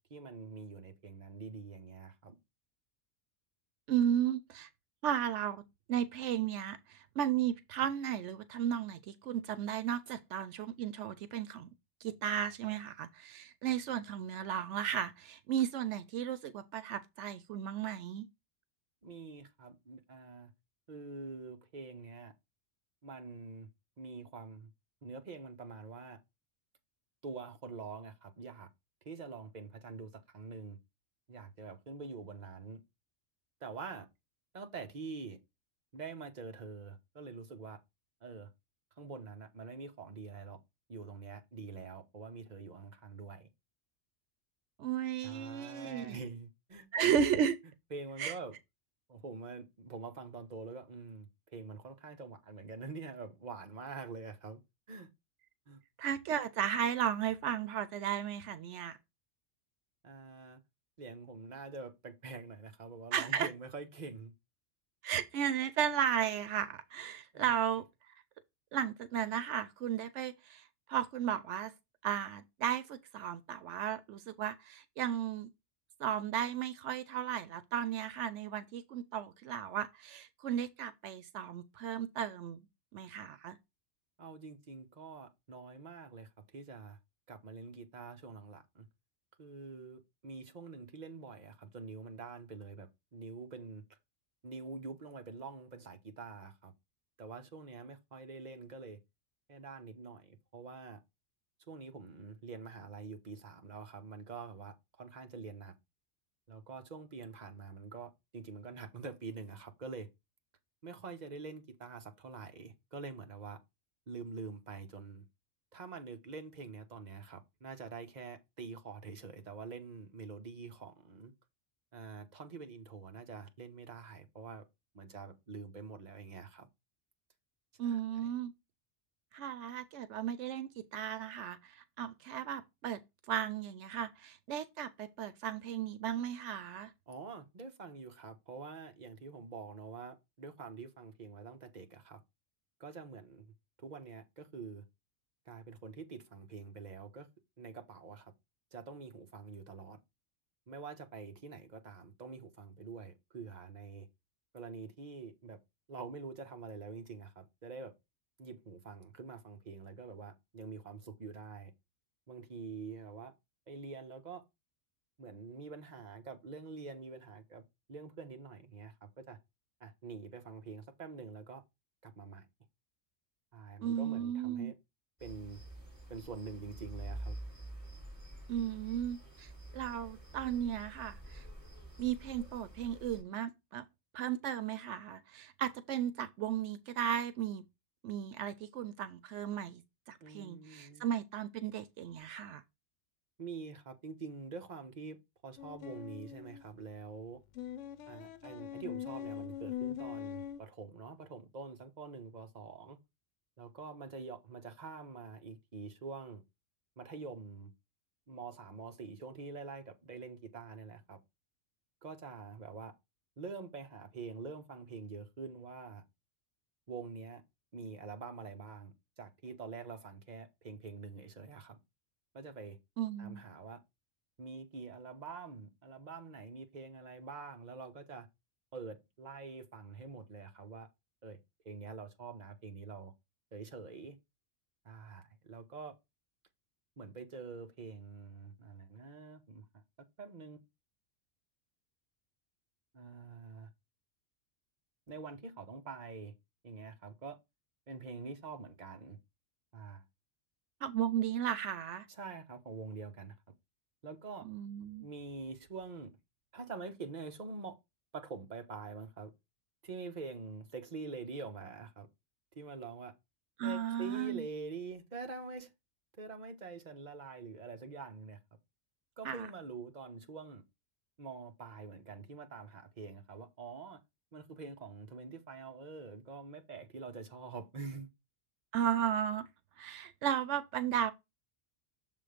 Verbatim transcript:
ที่มันมีอยู่ในเพลงนั้นดี ๆ อย่างเงี้ยครับ อืม ค่ะ แล้วในเพลงเนี้ย มันมีท่อนไหน หรือว่าทำนองไหนที่คุณจำได้นอกจากตอนช่วง Intro ที่เป็นของกีตาร์ใช่ไหมคะ? ในส่วนของเนื้อร้องล่ะค่ะ มีส่วนไหนที่รู้สึกว่าประทับใจคุณบ้างไหม? มีครับ อ อ่า คือเพลงเนี้ย มันมีความ เนื้อเพลงมันประมาณว่า ตัวคนร้องอะครับ อยากที่จะลองเป็นพระจันทร์ดูสักครั้งหนึ่ง อยากจะแบบขึ้นไปอยู่บนนั้น แต่ว่าตั้งแต่ที่ได้มาเจอเธอ ก็เลยรู้สึกว่า เออ ข้างบนนั้นน่ะมันไม่มีของดีอะไรหรอก อยู่ตรงเนี้ยดีแล้ว เพราะว่ามีเธออยู่ข้าง ๆ ด้วย อุ๊ย ใช่ เพลงมันก็แบบ ของผมอะ ผมมาฟังตอนโตแล้วก็ อืม เพลงมันค่อนข้างจะหวานเหมือนกันนะเนี่ย แบบหวานมากเลยอะครับ ถ้าเกิดจะให้ร้องให้ฟังพอจะได้ไหมคะเนี่ย? อ่า เสียงผมน่าจะแบบแปลก ๆ หน่อยนะครับ แบบว่าร้องเพลงไม่ค่อยเก่ง งั้นไม่เป็นไรค่ะ ใชแล้ว ่ หลังจากนั้นน่ะค่ะ คุณได้ไป พอคุณบอกว่า ส อ่า ได้ฝึกซ้อม แต่ว่ารู้สึกว่ายังซ้อมได้ไม่ค่อยเท่าไร แล้วตอนเนี้ยค่ะ ในวันที่คุณโตขึ้นแล้วอะ คุณได้กลับไปซ้อมเพิ่มเติมไหมคะ? เอาจริง ๆ ก็น้อยมากเลยครับที่จะกลับมาเล่นกีตาร์ช่วงหลัง ๆ คือมีช่วงหนึ่งที่เล่นบ่อยอะครับ จนนิ้วมันด้านไปเลย แบบนิ้วเป็น นิ้วยุบลงไปเป็นร่องเป็นสายกีตาร์อะครับ แต่ว่าช่วงเนี้ยไม่ค่อยได้เล่น ก็เลยแค่ด้านนิดหน่อย เพราะว่าช่วงนี้ผมเรียนมหาลัยอยู่ปี สาม แล้วอะครับ มันก็แบบว่าค่อนข้างจะเรียนหนัก แล้วก็ช่วงปีผ่าน ๆ มามันก็ จริง ๆ มันก็หนักตั้งแต่ปี หนึ่ง อะครับ ก็เลยไม่ค่อยจะได้เล่นกีตาร์สักเท่าไร ก็เลยเหมือนแบบว่าลืม ๆ ไปจน ถ้ามานึกเล่นเพลงเนี้ยตอนเนี้ยครับ น่าจะได้แค่ตีคอร์ดเฉย ๆ แต่ว่าเล่นเมโลดีของ อ่า ท่อนที่เป็น Intro อะน่าจะเล่นไม่ได้ เพราะว่าเหมือนจะแบบลืมไปหมดแล้ว อย่างเงี้ยครับ ใอชืม ่ ค่ะ แล้วถ้าเกิดว่าไม่ได้เล่นกีตาร์นะคะ เอาแค่แบบเปิดฟัง อย่างเงี้ยค่ะ ได้กลับไปเปิดฟังเพลงนี้บ้างไหมคะ? อ๋อ ได้ฟังอยู่ครับ เพราะว่าอย่างที่ผมบอกเนาะว่า ด้วยความที่ฟังเพลงมาตั้งแต่เด็กอะครับ ก็จะเหมือนทุกวันเนี้ย ก็คือกลายเป็นคนที่ติดฟังเพลงไปแล้ว ก็คือในกระเป๋าอะครับ จะต้องมีหูฟังอยู่ตลอด ไม่ว่าจะไปที่ไหนก็ตาม ต้องมีหูฟังไปด้วย เผื่อในกรณีที่แบบเราไม่รู้จะทำอะไรแล้วจริง ๆ อะครับ จะได้แบบหยิบหูฟังขึ้นมาฟังเพลง แล้วก็แบบว่ายังมีความสุขอยู่ได้ บางทีแบบว่าไปเรียนแล้วก็เหมือนมีปัญหากับเรื่องเรียน มีปัญหากับเรื่องเพื่อนนิดหน่อย อย่างเงี้ยครับ ก็จะ อะ หนีไปฟังเพลงสักแป๊บหนึ่ง แล้วก็กลับมาใหม่ ใช่ อืมันก็เหมือนทำให้ม เป็น เป็นส่วนหนึ่งจริง ๆ เลยอะครับ อืม แล้วตอนเนี้ยค่ะ มีเพลงโปรดเพลงอื่นมาก แบบเพิ่มเติมไหมคะ? อาจจะเป็นจากวงนี้ก็ได้ มี มีอะไรที่คุณฟังเพิ่มไหม? จากอืเพลงสม มัยตอนเป็นเด็ก อย่างเงี้ยค่ะ มีครับ จริง ๆ ด้วยความที่พอชอบวงนี้ ใช่ไหมครับ แล้ว อ่า ไอ้ ไอ้ที่ผมชอบเนี่ยมันเกิดขึ้นตอนประถมเนาะ ประถมต้นสัก ป. หนึ่ง ป. สอง แล้วก็มันจะยอ มันจะข้ามมาอีกทีช่วงมัธยม ม. สาม ม. สี่ ช่วงที่ไล่ ๆ กับได้เล่นกีตาร์เนี่ยแหละครับ ก็จะแบบว่าเริ่มไปหาเพลง เริ่มฟังเพลงเยอะขึ้นว่า วงเนี้ยมีอัลบัมอะไรบ้าง จากที่ตอนแรกเราฟังแค่เพลงเพลงหนึ่งเฉย ๆ อะครับ ก็จะไปอืตามหม าว่า มีกี่อัลบัม อัลบัมไหนมีเพลงอะไรบ้าง แล้วเราก็จะเปิดไล่ฟังให้หมดเลยอะครับว่า เฮ้ย เพลงเนี้ยเราชอบนะ เพลงนี้เราเฉย ๆ ใช่ แล้วก็เหมือนไปเจอเพลงอะไรนะ ผมหาสักแป๊บหนึ่ง อ่า ในวันที่เขาต้องไป อย่างเงี้ยครับ ก็เป็นเพลงที่ชอบเหมือนกัน อา ของวงนี้เหรอคะ? ใช่ครับ ของวงเดียวกันครับ แล้วก็อืม มีช่วง ถ้าจำไม่ผิดเนี่ยช่วง ม. ประถมปลาย ๆ มั้งครับ ที่มีเพลง Sexy Lady ออกมาอะครับ ที่มันร้องว่า อ๋Sexy อ Lady เธอทำให้ ฉ เธอทำให้ใจฉันละลาย หรืออะไรสักอย่างหนึ่งเนี่ยครับ ก็ค่เพิ่งะ มารู้ตอนช่วง ม.ปลายเหมือนกัน ที่มาตามหาเพลงอะครับว่า อ๋อ มันคือเพลงของ 25 Hours ก็ไม่แปลกที่เราจะชอบ อะฮะ แล้วแบบบรรดา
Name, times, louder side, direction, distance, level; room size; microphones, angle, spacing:
voice 1, 0.1-2.4 19.0-20.5 20.9-22.3 23.0-23.7 24.0-24.7 25.0-26.2 27.2-28.7 29.0-30.8 31.3-32.8 33.6-34.1 34.5-35.4 35.9-37.8 38.2-38.5 39.0-40.6 40.9-43.5 45.2-46.9 47.9-48.5 49.1-54.6 54.9-55.1 55.7-55.8 60.0-60.6 61.0-64.3 67.3-67.5 84.2-87.0 87.3-88.9 89.4-93.8 94.4-96.7 97.2-99.0 99.5-101.0 101.7-105.7 106.5-110.1 110.8-113.6 114.1-115.2 115.7-121.3 121.9-124.6 124.9-126.7 127.8-128.0 137.1-142.2 142.8-143.4 143.8-144.8 145.5-147.3 147.6-148.3 148.7-150.0 150.7-154.1 154.5-155.6 155.9-157.9 158.4-161.7 162.3-163.3 163.7-164.4 165.2-169.4 169.8-171.6 172.0-172.5 173.5-174.8 175.2-175.6 176.1-177.3 190.2-191.0 193.4-195.2 195.4-197.4 198.1-203.0 203.6-206.4 207.0-207.7 208.3-211.2 212.0-212.9 213.4-216.0 216.9-217.4 217.7-221.8 222.3-222.8 223.2-223.8 224.4-228.3 228.7-230.9 231.2-231.4 231.6-233.1 233.5-234.2 234.8-236.0 237.0-239.8 240.2-240.6 242.9-243.7 245.1-246.3 246.6-247.4 247.9-249.2 249.7-250.0 252.1-253.3 254.0-254.5 255.0-256.2 256.5-257.8 258.1-259.3 259.8-262.1 262.6-263.1 263.6-265.7 266.2-268.4 269.2-270.6 271.2-274.0 274.3-278.1, right 4 dB, 40° right, 1.1 m, -46 dB
voice 2, 3.9-4.7 5.0-11.7 12.0-18.3 44.8-46.2 46.9-47.6 48.2-48.3 56.0-59.0 63.1-63.5 65.0-67.9 68.7-71.7 72.0-75.5 76.0-82.6 82.9-83.6 127.8-128.5 129.3-133.0 133.3-136.9 173.8-174.7 178.5-181.4 182.0-183.8 184.1-187.6 188.0-189.8 190.1-192.6 223.0-223.4 250.8-252.1 254.4-255.1 263.6-264.5 269.2-269.5 278.7-279.5 279.8-281.1, right 9 dB, 85° right, 1.0 m, -35 dB
sound 1, 175.2-183.2, right 1 dB, 10° left, 3.3 m, -47 dB
Teak saxophone sounds like Duduk, 195.6-196.6 197.5-200.6, left 11 dB, 85° left, 0.9 m, -42 dB
6.7 x 3.7 x 5.0 m
omnidirectional pair, 1.2 m